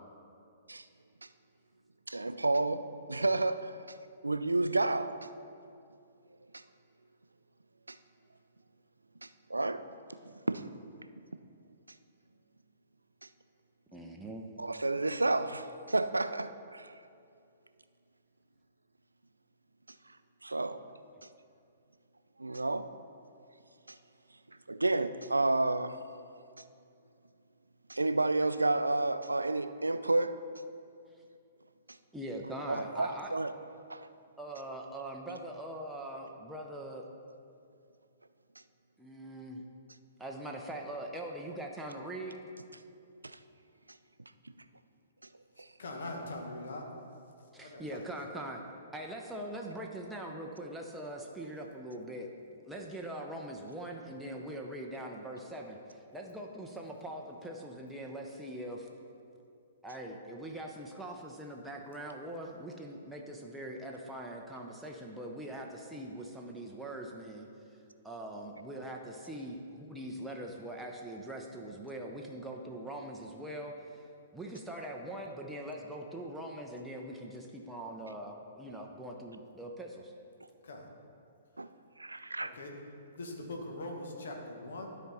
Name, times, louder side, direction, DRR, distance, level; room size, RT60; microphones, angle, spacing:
voice 1, 2.1-4.0 4.2-5.3 6.5-6.6 7.9-8.0 9.2-9.8 10.2-10.7 14.6-16.9 20.4-20.8 22.4-22.9 23.9-24.0 24.7-26.0 27.9-30.4 32.7-33.5 33.9-34.1 43.2-43.4 45.6-45.7 81.6-81.7 82.0-82.5, right 2 dB, 85° right, 11 dB, 0.3 m, -31 dB
voice 2, 13.9-14.5 32.1-33.3 34.4-37.1 39.0-39.6 40.2-42.4 47.5-48.6 48.9-52.3 52.7-58.9 59.8-67.5 68.0-74.0 74.3-80.1, right 1 dB, 5° right, 0 dB, 0.6 m, -42 dB
voice 3, 45.8-46.8 47.6-48.4 80.6-80.9 82.4-82.7 83.2-84.9, left 2 dB, 65° left, 1 dB, 1.3 m, -42 dB
12.5 x 4.3 x 4.1 m, 2.5 s
figure-of-eight pair, 115°, 0 cm